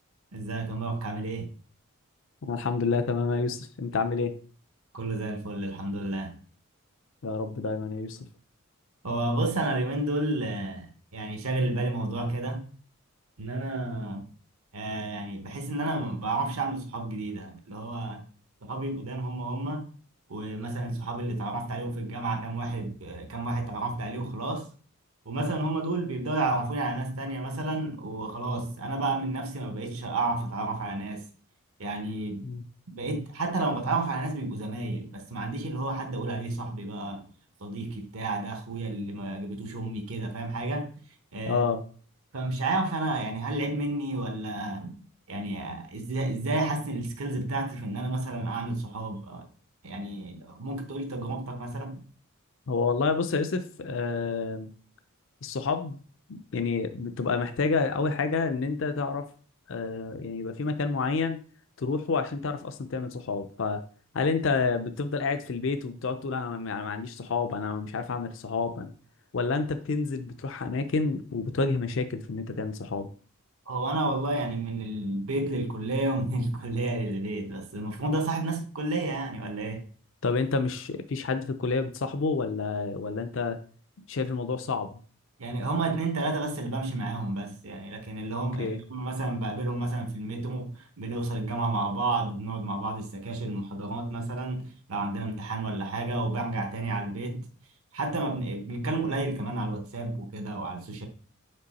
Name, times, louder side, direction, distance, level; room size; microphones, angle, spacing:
voice 1, 0.3-1.5 4.9-6.4 9.0-12.6 13.4-14.3 14.7-18.2 18.6-19.9 20.3-24.7 25.3-31.2 31.8-32.5 32.9-37.2 37.6-40.9 41.3-41.6 42.3-44.9 45.3-49.5 49.8-52.0 73.7-79.8 85.4-97.4 97.9-101.1, right 2 dB, 75° right, 0.9 m, -31 dB
voice 2, 2.5-4.4 7.2-8.2 32.4-32.7 41.5-41.8 52.7-54.7 55.4-56.0 56.3-59.3 59.7-61.4 61.8-63.8 64.1-68.9 69.3-73.1 80.2-83.6 84.1-85.0 88.6-88.8, left 4 dB, 60° left, 0.5 m, -29 dB
5.3 x 4.5 x 4.1 m
head